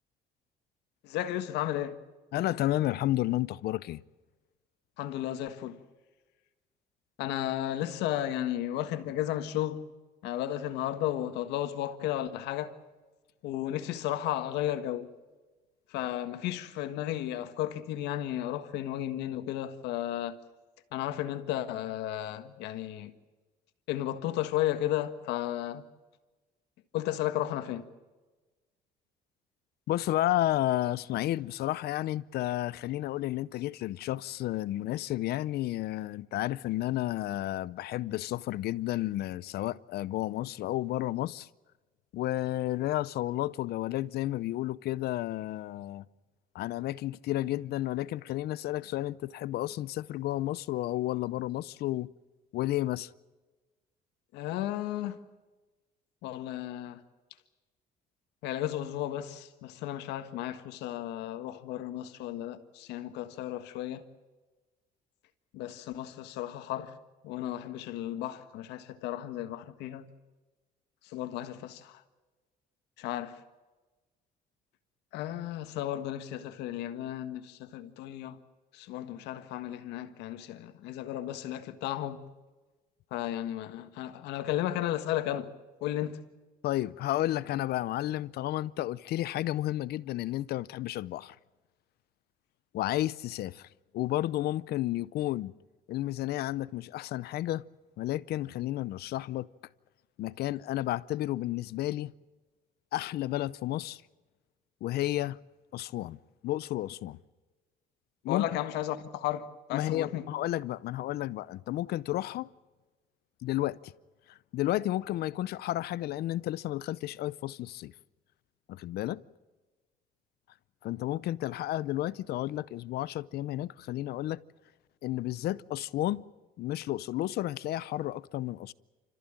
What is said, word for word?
ازيك يا يوسف عامل ايه؟ انا تمام الحمد لله. انت اخبارك ايه؟ الحمد لله زي الفل. انا لسه يعني واخد اجازه من الشغل، يعني بدأت النهارده وتقعد لها اسبوع كده ولا حاجه. ونفسي الصراحه اغير جو، فمفيش في دماغي افكار كتير يعني اروح فين واجي منين وكده. ف انا عارف ان انت آه، يعني ابن بطوطه شويه كده، فقلت اسالك اروح انا فين. بص بقى اسماعيل، بصراحة يعني انت خليني اقول ان انت جيت للشخص المناسب. يعني آه، انت عارف ان انا بحب السفر جدا، آه، سواء جوه مصر او بره مصر، وليا صولات وجولات زي ما بيقولوا كده آه، عن اماكن كتيرة جدا. ولكن خليني اسألك سؤال، انت تحب اصلا تسافر جوه مصر او ولا بره مصر و... وليه مثلا؟ آه والله، هي الأجازة أسبوع بس بس أنا مش عارف معايا فلوس أروح برا مصر ولا لأ، بس يعني ممكن أتصرف شوية. بس مصر الصراحة حر وأنا ما بحبش البحر، فمش عايز حتة أروح زي البحر فيها. بس برضه عايز أتفسح، مش عارف. آه بس أنا برضه نفسي أسافر اليابان، نفسي أسافر إيطاليا، بس برضه مش عارف أعمل إيه هناك. يعني نفسي عايز أجرب بس الأكل بتاعهم. فيعني ما أنا أنا بكلمك، أنا اللي أسألك، أنا قول لي أنت. طيب هقول لك انا بقى يا معلم، طالما انت قلت لي حاجة مهمة جدا ان انت ما بتحبش البحر وعايز تسافر، وبرضه ممكن يكون الميزانية عندك مش أحسن حاجة، ولكن خلينا نرشح لك مكان أنا بعتبره بالنسبة لي أحلى بلد في مصر، وهي أسوان. الأقصر وأسوان بقول لك يا ممكن. عم مش عايز أروح حتة حر، أنت ما عايز هي ما تموتني. هقول لك بقى ما أنا هقول لك بقى أنت ممكن تروحها دلوقتي. دلوقتي ممكن ما يكونش حر حاجة، لأن أنت لسه ما دخلتش قوي في فصل الصيف، واخد بالك؟ فأنت ممكن تلحقها دلوقتي، تقعد لك أسبوع عشر أيام هناك. خليني أقول لك ان بالذات اسوان، مش الاقصر. الاقصر هتلاقيها حر اكتر من اسوان.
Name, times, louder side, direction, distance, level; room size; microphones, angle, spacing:
voice 1, 1.0-2.0 5.0-5.8 7.2-9.8 10.2-12.7 13.4-15.1 15.9-20.4 20.9-23.1 23.9-25.8 26.9-27.9 54.3-55.2 56.2-57.0 58.4-64.0 65.5-67.0 67.2-70.1 71.0-72.0 73.0-73.4 75.1-78.4 78.7-82.2 83.1-85.5 85.8-86.2 108.3-110.3, left 12 dB, 90° left, 1.6 m, -34 dB
voice 2, 2.3-4.0 29.9-41.5 42.1-46.0 46.5-52.1 52.5-53.1 86.6-91.4 92.7-93.7 93.9-95.5 95.9-97.6 98.0-99.5 100.2-102.1 102.9-104.0 104.8-105.4 105.7-106.2 106.4-107.2 108.2-108.6 109.7-112.5 113.4-113.9 114.3-117.9 118.7-119.2 120.8-124.4 125.0-126.2 126.6-128.7, left 15 dB, 70° left, 0.7 m, -32 dB
30.0 x 14.5 x 8.9 m
cardioid pair, 110°, 17 cm